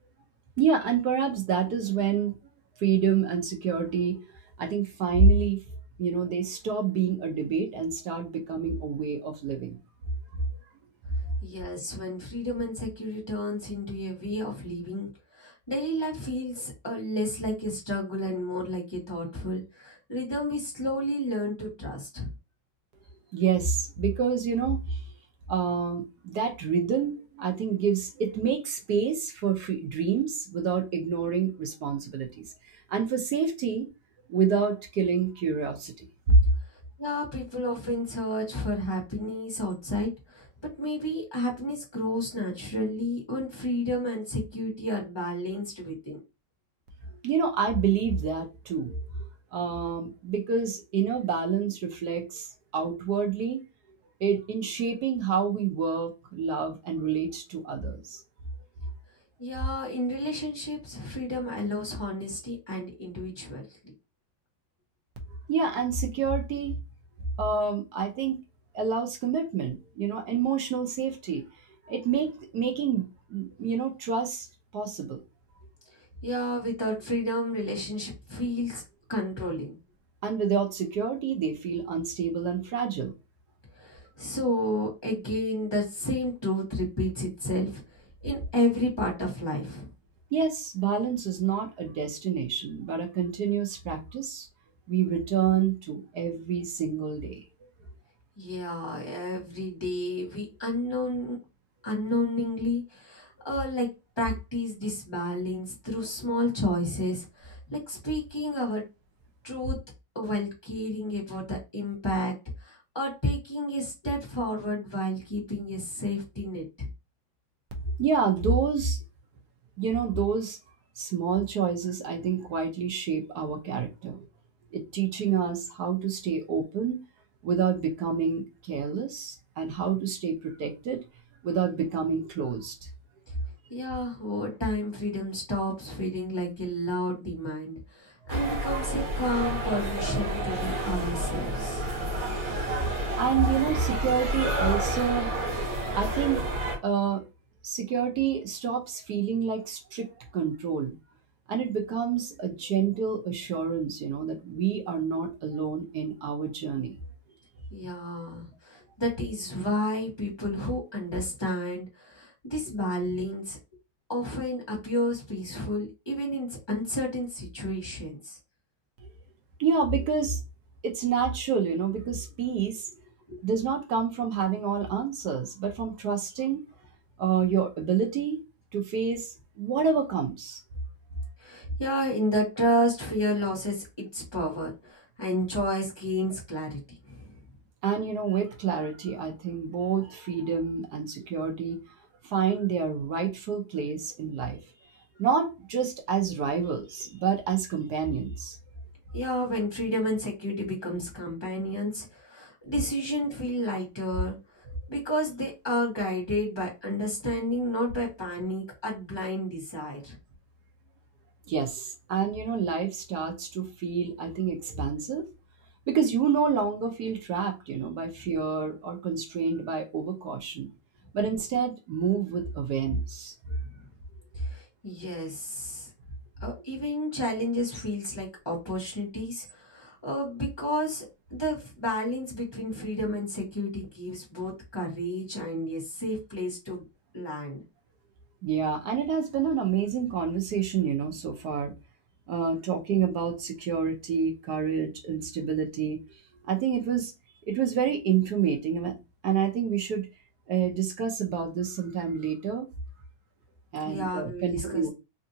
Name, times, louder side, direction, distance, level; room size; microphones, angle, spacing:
voice 1, 0.6-2.3 2.8-4.3 4.6-5.6 6.0-9.8 10.3-10.4 23.3-25.0 25.5-33.9 34.3-36.4 47.2-49.0 49.5-52.5 52.7-53.6 54.2-58.2 65.5-66.8 67.4-68.4 68.7-71.4 71.8-74.5 74.7-75.2 80.2-83.1 90.3-94.5 94.9-97.4 106.3-106.4 118.0-119.0 119.8-120.6 121.0-124.2 124.7-127.0 127.4-131.0 131.4-132.8 143.1-145.3 145.9-146.4 146.8-147.2 147.6-150.9 151.5-157.0 169.6-170.4 170.8-172.9 173.4-176.6 177.2-178.4 178.7-180.6 187.8-191.8 192.2-194.6 195.2-198.6 211.5-215.3 215.9-220.7 221.1-223.6 238.4-241.7 242.3-246.0 246.4-247.1 247.5-249.0 249.2-250.1 250.5-252.7 253.7-254.9, right 6 dB, 65° right, 1.1 m, -28 dB
voice 2, 11.4-15.1 15.3-22.3 37.0-46.2 59.4-63.9 76.2-78.8 79.1-79.8 83.8-87.8 88.2-89.9 98.4-101.4 101.8-108.9 109.4-109.8 110.1-112.3 112.6-116.9 133.7-141.9 157.7-163.6 164.1-168.4 173.3-173.4 181.4-186.8 187.1-187.3 199.1-210.2 224.3-225.9 226.4-231.0 231.3-236.8 237.1-237.6 253.8-254.8, left 1 dB, 15° left, 1.1 m, -31 dB
sound 1, 138.3-146.8, right 1 dB, 45° right, 1.7 m, -30 dB
3.5 x 2.6 x 2.7 m
omnidirectional pair, 2.2 m